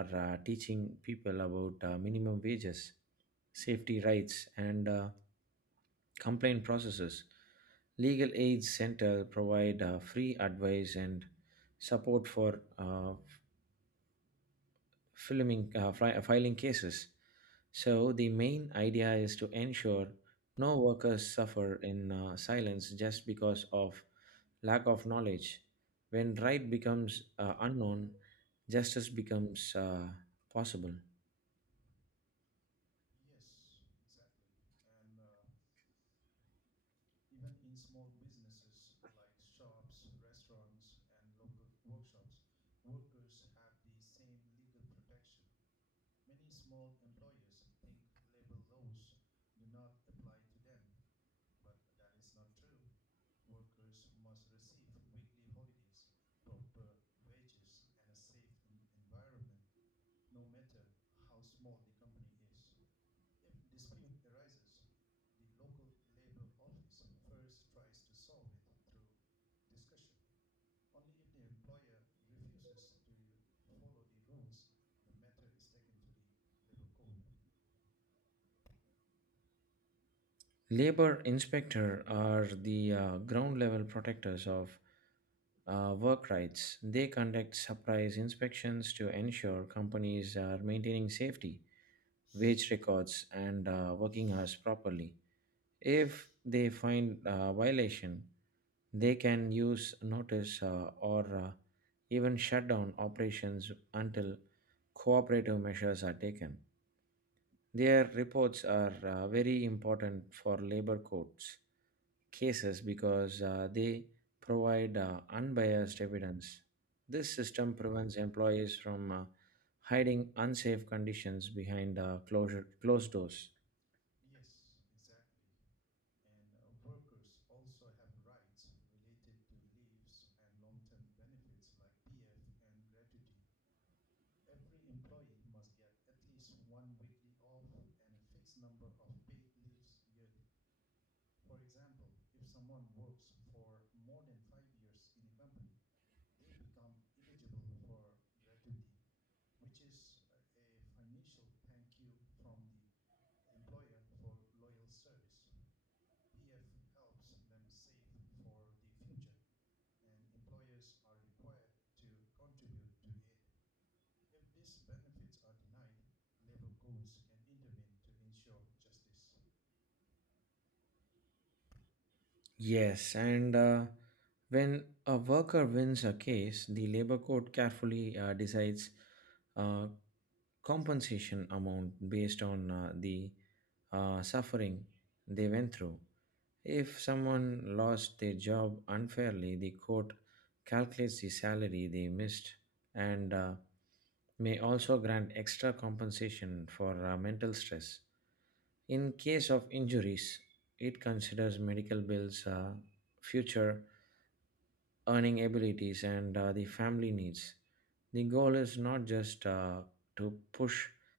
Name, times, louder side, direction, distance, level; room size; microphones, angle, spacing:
voice 1, 0.0-2.9 3.5-5.1 6.2-7.2 8.0-11.3 11.8-13.3 15.2-17.1 17.7-20.1 20.6-24.0 24.6-25.6 26.1-28.1 28.7-30.2 30.5-31.0 80.7-84.8 85.7-91.6 92.3-95.1 95.8-98.3 98.9-101.5 102.1-104.4 105.0-106.6 107.7-111.6 112.3-114.0 114.4-116.6 117.1-119.3 119.8-123.5 172.6-173.9 174.5-178.9 179.6-179.9 180.6-183.3 183.9-184.8 185.3-186.0 186.6-190.1 190.7-192.5 192.9-193.6 194.4-198.0 198.9-200.4 200.8-202.8 203.2-203.9 205.1-207.5 208.1-209.8 210.2-210.9, right 3 dB, 45° right, 0.7 m, -35 dB
voice 2, 31.7-32.0 33.2-36.2 37.3-45.4 46.3-49.2 49.5-49.9 50.2-51.0 51.6-52.9 53.5-56.1 56.4-59.6 60.3-62.8 63.4-64.9 65.3-69.2 69.7-70.2 70.9-74.7 75.0-76.3 76.6-77.4 124.2-125.6 126.2-133.4 134.4-135.9 136.2-140.4 141.4-145.7 146.4-149.0 149.6-152.9 153.4-155.7 156.3-159.4 160.0-161.7 162.0-163.6 164.3-166.1 166.4-169.4, equal, 15° left, 7.4 m, -63 dB
sound 1, 91.4-91.5 92.3-92.7 94.1-94.6 95.9-96.6, left 3 dB, 80° left, 6.2 m, -67 dB
14.0 x 7.6 x 9.7 m
head